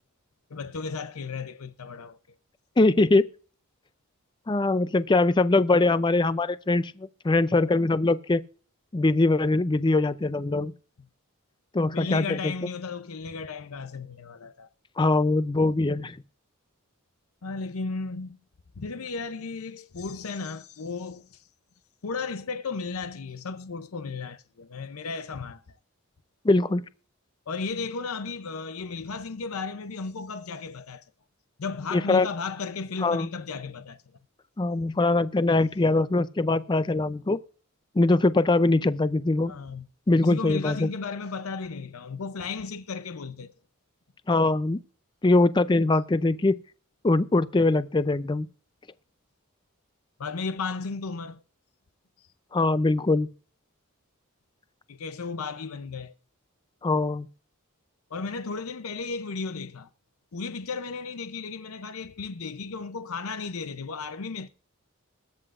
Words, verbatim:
कि बच्चों के साथ खेल रहा है, देखो इतना बड़ा होके। हाँ मतलब क्या, अभी सब लोग बड़े, हमारे हमारे फ्रेंड्स फ्रेंड सर्कल में सब लोग के बिजी बिजी हो जाते हैं सब लोग, तो उसका मिलने क्या का कर टाइम सकते नहीं हैं। होता तो खेलने का टाइम कहाँ से मिलने वाला था। हाँ वो वो भी है। हाँ लेकिन फिर भी यार ये एक स्पोर्ट्स है ना, वो थोड़ा रिस्पेक्ट तो मिलना चाहिए, सब स्पोर्ट्स को मिलना चाहिए, मैं मेरा ऐसा मानना है। बिल्कुल। और ये देखो ना अभी अ, ये मिल्खा सिंह के बारे में भी हमको कब जाके पता चला, जब ये भाग फरहान, मिल्खा भाग करके फिल्म हाँ बनी तब जाके पता चला। हाँ, वो फरहान अख्तर ने एक्ट किया था उसमें, उसके बाद पता चला हमको, नहीं तो फिर पता भी नहीं चलता किसी को। हाँ, किसी बिल्कुल को सही मिल्खा बात है। सिंह के बारे में पता भी नहीं था, उनको फ्लाइंग सिख करके बोलते थे। हाँ क्योंकि वो उतना तेज भागते थे कि उड़, उड़ते हुए लगते थे एकदम। बाद में ये पान सिंह तोमर, हाँ बिल्कुल। कि कैसे वो बागी बन गए। हाँ और मैंने थोड़े दिन पहले एक वीडियो देखा, पूरी पिक्चर मैंने नहीं देखी लेकिन मैंने खाली एक क्लिप देखी कि उनको खाना नहीं दे रहे थे, वो आर्मी में थे,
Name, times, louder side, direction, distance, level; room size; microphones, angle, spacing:
voice 1, 0.5-2.4 11.9-14.7 17.4-18.4 18.8-21.5 22.0-25.6 27.5-31.0 31.6-34.0 39.5-39.9 40.2-43.5 50.2-51.4 52.2-52.3 54.9-56.1 58.1-59.9 60.3-64.5, left 4 dB, 80° left, 0.7 m, -34 dB
voice 2, 2.8-3.3 4.5-8.4 8.9-10.7 11.7-12.5 15.0-16.2 26.4-26.8 31.9-32.3 33.0-33.3 34.6-37.4 38.0-39.5 40.1-40.9 44.3-44.8 45.2-46.5 47.0-48.5 52.5-53.3 56.8-57.3, left 2 dB, 20° left, 0.4 m, -22 dB
21.0 x 7.8 x 2.5 m
head